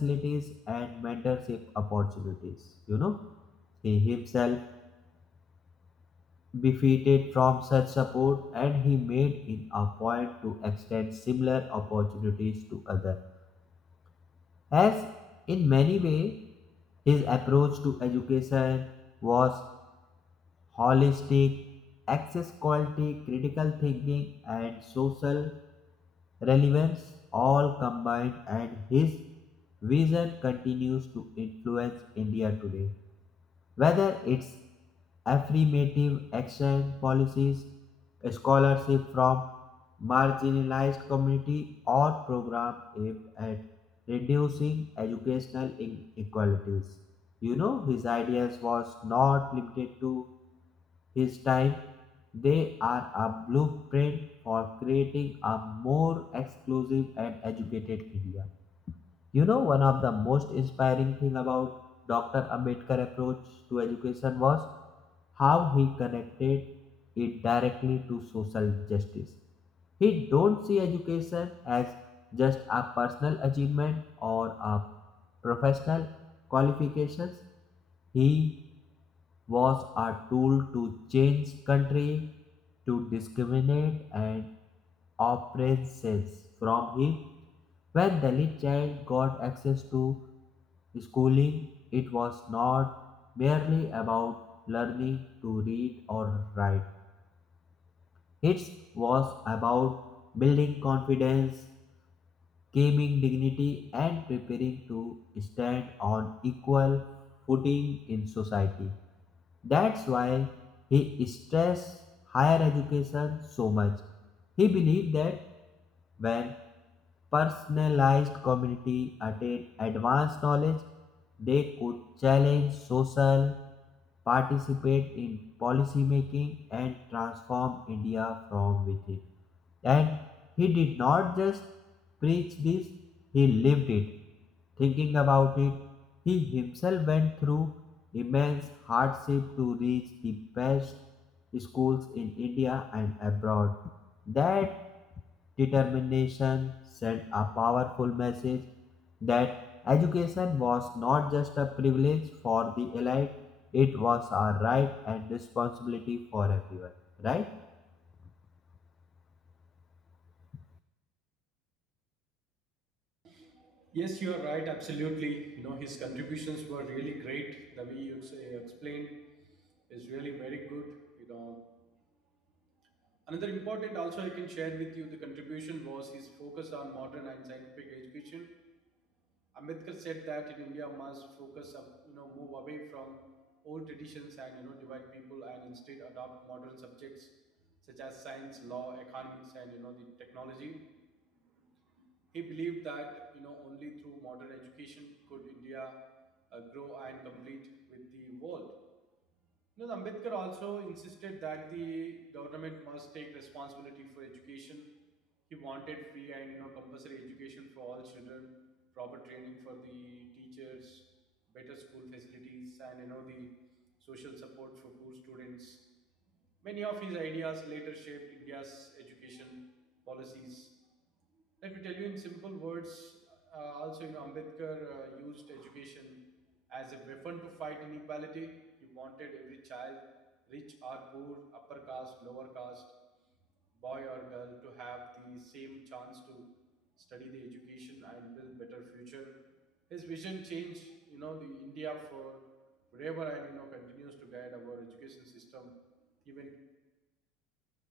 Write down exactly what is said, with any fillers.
facilities and mentorship opportunities. You know, he himself benefited from such support and he made it a point to extend similar opportunities to others. As in many ways, his approach to education was holistic, access quality, critical thinking, and social relevance all combined, and his vision continues to influence India today. Whether it's affirmative action policies, scholarship from marginalized community, or program aimed at reducing educational inequalities. You know, his ideas was not limited to his time. They are a blueprint for creating a more exclusive and educated India. You know, one of the most inspiring thing about doctor Ambedkar approach to education was how he connected it directly to social justice. He don't see education as just a personal achievement or a professional qualifications. He was a tool to change country, to discriminate and oppressions from him. When Dalit child got access to schooling, it was not merely about learning to read or write. It was about building confidence, gaining dignity, and preparing to stand on equal footing in society. That's why he stressed higher education so much. He believed that when personalized community attain advanced knowledge, they could challenge social, participate in policy making, and transform India from within. And he did not just preach this, he lived it. Thinking about it, he himself went through immense hardship to reach the best schools in India and abroad. That determination sent a powerful message that education was not just a privilege for the elite, it was a right and responsibility for everyone. Right? Yes, you are right. Absolutely. You know, his contributions were really great. The way you ex- explained is really very good. You know, another important also I can share with you the contribution was his focus on modern and scientific education. Ambedkar said that in India must focus, on, you know, move away from old traditions and you know divide people and instead adopt modern subjects such as science, law, economics, and you know the technology. He believed that you know only through modern education could India uh, grow and compete with the world. You know, Ambedkar also insisted that the government must take responsibility for education. He wanted free and you know compulsory education for all children, proper training for the teachers, better school facilities, and you know the social support for poor students. Many of his ideas later shaped India's education policies. Let me tell you in simple words. Uh, also, you know, Ambedkar uh, used education as a weapon to fight inequality. He wanted every child, rich or poor, upper caste, lower caste, boy or girl, to have the same chance to study the education and build better future. His vision changed, you know, the India for forever, and you know continues to guide our education system even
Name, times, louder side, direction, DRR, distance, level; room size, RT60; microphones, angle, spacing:
voice 1, 0.0-3.2 3.8-4.6 6.5-13.2 14.7-15.1 15.5-16.4 17.1-18.9 19.2-19.7 20.7-21.7 22.1-25.6 26.4-29.2 29.8-32.9 33.8-34.5 35.3-37.7 38.2-39.6 40.0-43.6 44.1-46.8 47.4-50.3 51.2-51.8 52.3-58.5 59.3-61.7 62.1-64.7 65.4-66.7 67.2-69.3 70.0-72.0 72.3-74.9 75.4-76.1 76.5-77.4 78.1-78.6 79.5-82.3 82.9-84.5 85.2-87.2 87.9-90.2 90.9-91.7 91.9-93.0 93.4-94.4 94.7-96.8 98.4-98.7 98.9-100.0 100.3-101.7 102.7-107.1 107.5-108.9 109.6-110.5 110.9-112.0 112.3-114.0 114.6-115.4 116.2-116.6 117.3-120.8 121.4-123.6 124.3-129.2 129.8-130.2 130.6-131.6 132.2-132.9 133.3-134.1 134.8-135.9 136.3-137.7 138.1-141.0 141.5-143.8 144.3-144.8 145.6-148.6 149.2-153.3 153.7-156.9 157.2-157.5, left 6 dB, 30° left, 8 dB, 0.4 m, -28 dB
voice 2, 163.2-169.1 169.4-171.6 173.3-178.5 179.5-187.3 187.9-191.0 191.5-191.7 191.9-192.0 192.3-196.0 196.5-197.6 197.9-198.7 199.8-204.9 205.5-208.5 208.9-211.0 211.5-213.5 214.1-215.8 216.6-219.6 220.1-220.7 221.6-226.2 226.7-228.5 228.8-230.0 230.5-232.8 233.7-236.5 237.1-239.3 239.9-242.4 242.9-245.8 246.2-246.5, right 3 dB, 50° right, 1 dB, 1.8 m, -43 dB
14.0 x 6.4 x 3.3 m, 1.2 s
hypercardioid pair, 70°, 0 cm